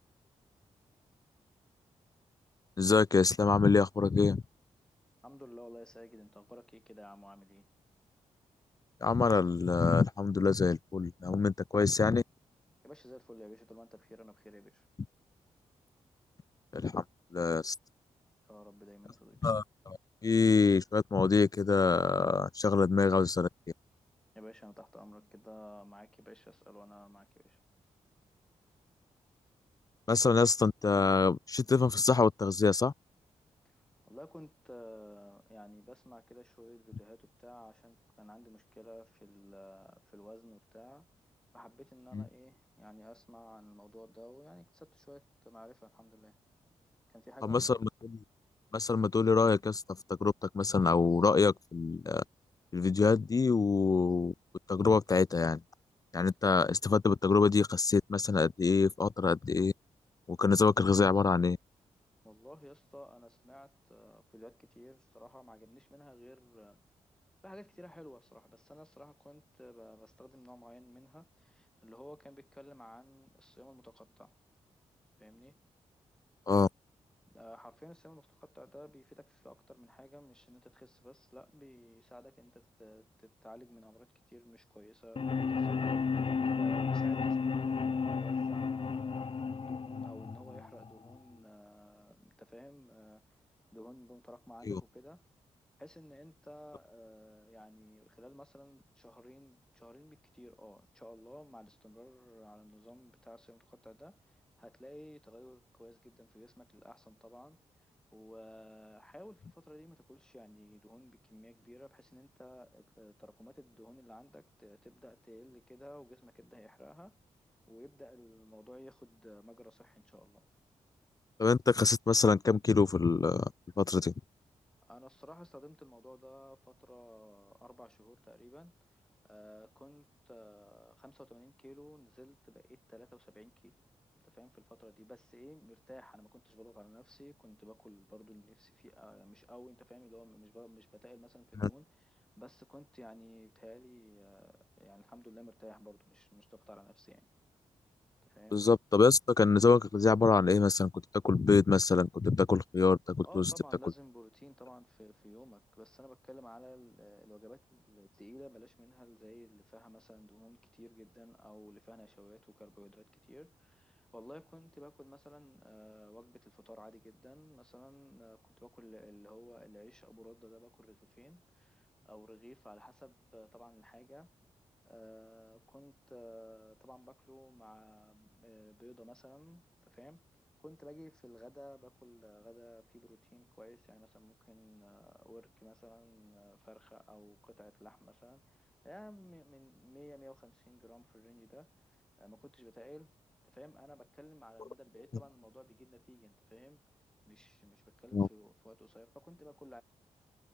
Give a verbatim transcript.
ازيك يا اسلام؟ عامل ايه؟ اخبارك ايه؟ الحمد لله والله يا ساجد، انت اخبارك ايه كده يا عم وعامل ايه؟ يا عم انا ال- الحمد لله زي الفل. المهم انت كويس يعني؟ يا باشا زي الفل يا باشا، طول ما انت بخير انا بخير يا باشا. الحمد لله يا اسطى. يا رب دايما يا صديقي. آه، في شويه مواضيع كده شغله دماغي، عاوز اسالك فيها. يا باشا انا تحت امرك كده معاك يا باشا، اسال وانا معاك يا باشا. مثلا يا اسطى، انت مش تفهم في الصحه والتغذيه صح؟ والله كنت آه، يعني بسمع كده شويه فيديوهات وبتاع، عشان كان عندي مشكله في ال- في الوزن وبتاع. فحبيت ان انا مم. ايه يعني اسمع عن الموضوع ده، ويعني اكتسبت شويه معرفه الحمد لله. كان في حاجه طب مثلا مفيده. ما تقول مثلا ما تقولي رايك يا اسطى في تجربتك، مثلا او رايك في ال- في الفيديوهات دي و- والتجربه بتاعتها يعني. يعني انت استفدت بالتجربه دي، خسيت مثلا قد ايه في فتره قد ايه؟ وكان نظامك الغذائي عباره عن ايه؟ والله يا اسطى انا سمعت آه، فيديوهات كتير الصراحه، ما عجبنيش منها غير في حاجات كتيرة حلوة الصراحة، بس أنا الصراحة كنت ب- بستخدم نوع معين منها، اللي هو كان بيتكلم عن الصيام المتقطع. فاهمني؟ اه. آه، حرفيا الصيام المتقطع ده بيفيدك في أكتر من حاجة، مش إن أنت تخس بس، لأ بيساعدك إن أنت تت- تتعالج من أمراض كتير مش كويسة تحت الصحة. آه، بيساعد جسمك إن هو يوزع دهون، أو إن هو يحرق دهون، آه، أنت فاهم، آه، دهون متراكمة ايوه. عندك وكده. بحيث ان انت آه، يعني خلال مثلا شهرين شهرين بالكتير اه ان شاء الله، مع الاستمرار على النظام بتاع الصيام المتقطع ده، هتلاقي تغير كويس جدا في جسمك للأحسن طبعا. وحاول في الفترة دي ما تاكلش يعني دهون بكمية كبيرة، بحيث ان انت تراكمات الدهون اللي عندك ت- تبدأ تقل كده، وجسمك يبدأ يحرقها، ويبدأ الموضوع ياخد مجرى صحي ان شاء الله. طب انت خسيت مثلا كام كيلو في ال- في الفترة دي؟ انا الصراحة استخدمت الموضوع ده فترة اربع شهور تقريبا. آه كنت آه خمسة وتمانين كيلو، نزلت بقيت تلاتة وسبعين كيلو. انت فاهم؟ في الفترة دي بس ايه مرتاح، انا ما كنتش بضغط على نفسي، كنت باكل برضو اللي نفسي فيه، آه مش قوي، انت فاهم، اللي هو مش ب- مش بتقل مثلا في الدهون. بس كنت يعني بتهيألي آه يعني الحمد لله مرتاح برضو، مش مش ضغط على نفسي يعني. انت فاهم؟ بالظبط. طب يا اسطى، كان نظامك الغذائي عبارة عن ايه؟ مثلا كنت بتاكل بيض؟ مثلا كنت بتاكل خيار؟ بتاكل اه توست؟ طبعا بتاكل لازم بروتين طبعا في في يومك، بس انا بتكلم على ال- الوجبات التقيله، بلاش منها زي اللي فيها مثلا دهون كتير جدا، او اللي فيها نشويات وكربوهيدرات كتير. والله كنت باكل مثلا آه، وجبه الفطار عادي جدا، مثلا آه، كنت باكل اللي هو العيش ابو رده ده، باكل رغيفين او رغيف على حسب آه، طبعا الحاجه. آه، كنت آه، طبعا باكله مع آه، بيضة مثلا. انت فاهم؟ كنت باجي في الغدا باكل آه، غدا فيه بروتين كويس، يعني مثلا ممكن آه، ورك مثلا، آه، فرخة او قطعة لحم مثلا، يعني م- من مية مية وخمسين جرام في الرينج ده. آه، ما كنتش بتقل. انت فاهم؟ انا بتكلم على المدى البعيد، طبعا الموضوع بيجيب نتيجة، انت فاهم، مش مش بتكلم في في وقت قصير، فكنت باكل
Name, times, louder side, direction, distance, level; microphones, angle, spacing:
voice 1, 2.8-4.4 9.0-12.2 16.7-17.0 17.3-17.7 19.4-20.0 20.2-23.5 30.1-32.9 42.1-42.2 47.4-47.8 48.0-48.2 48.7-49.8 50.2-52.2 52.7-54.3 54.7-55.6 56.1-59.7 60.3-61.6 76.5-76.7 94.7-94.8 121.4-123.5 123.8-124.1 141.6-141.7 148.5-150.9 151.2-153.5 198.1-198.3, left 4 dB, 30° left, 0.4 m, -26 dB
voice 2, 5.2-7.7 12.8-14.9 18.4-19.4 24.3-27.6 34.0-41.1 41.5-46.4 47.1-47.7 62.2-66.8 67.4-74.3 75.2-75.6 77.3-93.4 93.7-95.2 95.8-107.6 108.1-117.2 117.7-120.5 124.8-133.8 134.2-147.3 148.2-148.6 153.2-174.3 174.8-180.2 180.6-193.1 193.4-196.8 197.3-199.8, equal, 5° left, 6.1 m, -54 dB
sound 1, 85.2-91.2, left 5 dB, 45° left, 1.0 m, -33 dB
supercardioid pair, 45°, 13 cm